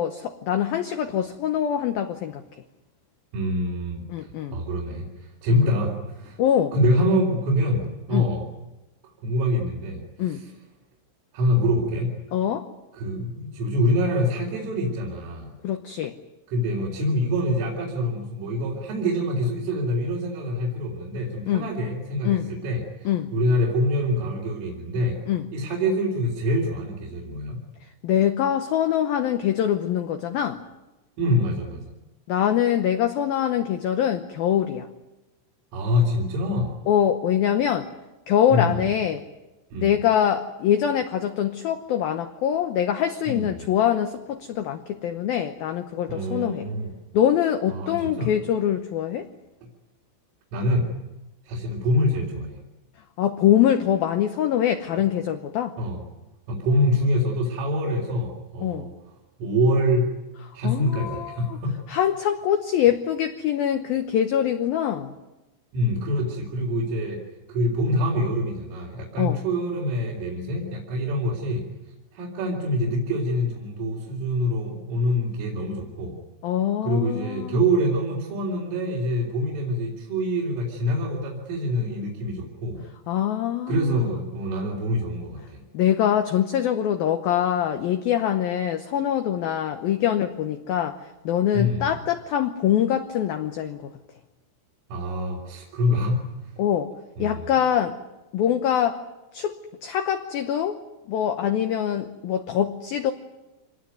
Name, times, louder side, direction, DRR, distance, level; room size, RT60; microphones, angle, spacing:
voice 1, 0.0-2.4 4.1-4.6 6.4-6.7 8.1-8.3 10.2-10.4 12.3-12.7 15.6-16.1 21.5-21.7 22.2-22.4 23.1-23.3 25.3-25.5 28.0-30.6 32.3-34.9 36.9-37.9 38.3-39.2 39.8-46.7 47.1-49.3 53.2-55.7 58.6-58.9 60.6-61.6 61.9-65.1 69.2-69.4 76.4-77.6 83.1-84.1 85.7-91.0 91.3-93.9 96.6-96.9 97.2-98.0 98.3-99.0 99.3-100.8 101.1-103.1, left 10 dB, 85° left, 7 dB, 2.1 m, -24 dB
voice 2, 3.3-6.4 6.7-8.5 9.0-10.5 11.3-12.2 12.9-15.5 16.5-25.2 25.5-27.6 31.2-31.9 35.7-36.7 38.5-38.9 39.7-39.9 43.3-43.6 46.1-46.9 47.7-48.3 49.6-49.7 50.5-50.9 51.5-52.6 55.8-56.1 56.5-58.9 59.4-60.1 60.5-61.8 65.7-67.2 67.5-71.6 72.1-76.2 76.8-82.8 83.7-85.6 91.5-91.9 94.9-96.2 97.2-97.5, equal, 80° right, -4 dB, 5.8 m, -25 dB
25.5 x 19.0 x 9.4 m, 1.1 s
omnidirectional pair, 5.7 m